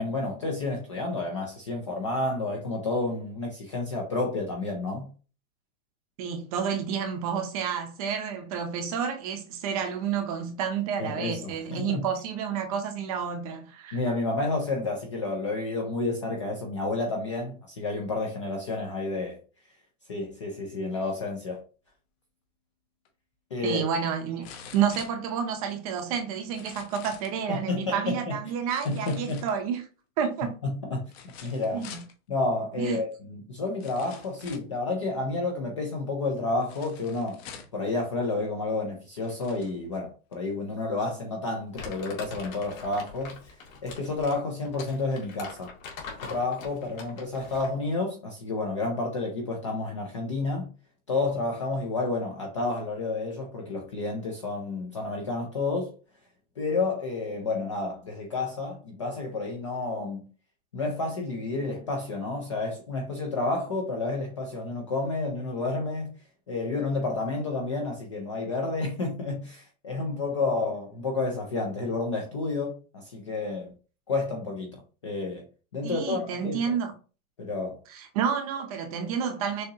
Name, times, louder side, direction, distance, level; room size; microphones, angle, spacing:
voice 1, 0.0-5.1 11.0-12.1 13.9-19.4 20.1-21.6 23.5-23.8 27.5-28.4 28.8-29.4 30.6-31.1 31.4-31.8 32.3-37.4 37.7-43.4 43.8-45.7 46.2-50.7 51.1-55.9 56.6-60.3 60.7-66.1 66.5-73.7 74.1-75.5 75.7-76.7 77.4-77.8, left 3 dB, 25° left, 0.4 m, -30 dB
voice 2, 6.2-14.0 23.6-24.4 24.7-29.8 30.2-30.6 31.7-32.0 32.8-33.0 75.8-76.9 77.9-79.7, right 7 dB, 25° right, 0.6 m, -30 dB
sound 1, 23.0-23.1 24.4-25.7 26.4-27.4 28.7-29.9 31.1-32.1 33.1-33.2 33.8-34.8 36.7-37.8 38.6-38.7 39.1-39.7 40.3-40.4, left 7 dB, 50° left, 1.0 m, -47 dB
Crumpling crinkling, 41.7-47.8, left 5 dB, 70° left, 2.2 m, -43 dB
6.3 x 2.8 x 2.7 m
supercardioid pair, 165°, 42 cm